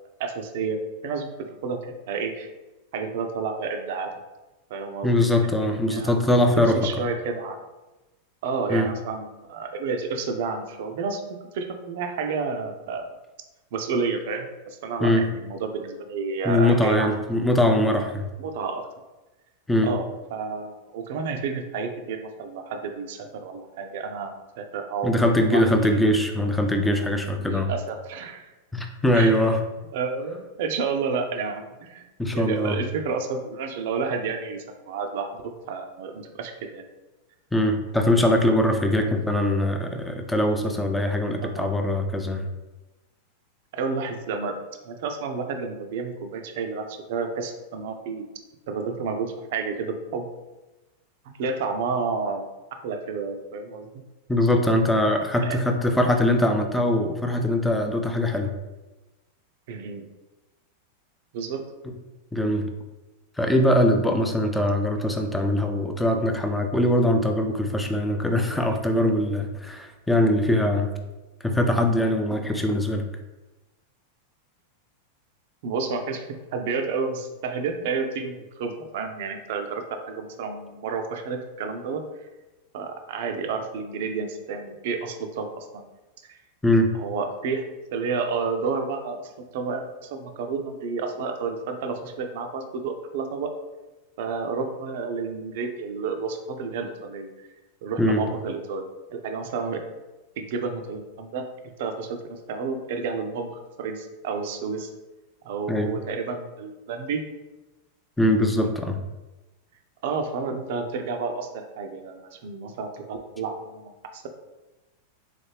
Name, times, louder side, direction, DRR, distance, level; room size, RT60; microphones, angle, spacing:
voice 1, 0.2-1.3 1.6-2.5 2.9-4.1 4.7-5.3 5.6-6.2 6.7-7.6 8.4-13.2 13.7-17.1 18.4-18.9 19.8-26.2 27.4-28.4 29.1-29.4 29.9-32.0 32.3-36.8 41.5-41.7 43.7-44.6 44.8-48.3 48.7-50.3 51.4-52.5 52.8-53.9 55.4-55.6 59.7-60.0 61.3-61.6 75.6-82.0 82.7-85.8 86.3-86.4 86.9-87.7 87.9-93.5 94.2-97.5 97.8-98.8 99.1-99.8 100.4-101.4 101.8-104.9 105.4-107.2 110.0-113.8 114.1-114.3, right 5 dB, 55° right, 6 dB, 0.5 m, -30 dB
voice 2, 5.0-6.8 8.7-8.9 15.0-15.3 16.4-18.3 19.7-20.0 25.0-27.7 28.7-29.6 32.2-32.8 37.5-42.5 54.3-58.5 62.3-62.7 63.4-70.9 71.4-73.1 86.6-86.9 98.0-98.2 105.7-105.9 108.2-109.0, left 1 dB, 5° left, 4 dB, 0.5 m, -22 dB
3.7 x 3.2 x 3.3 m, 1.1 s
figure-of-eight pair, 90°, 0 cm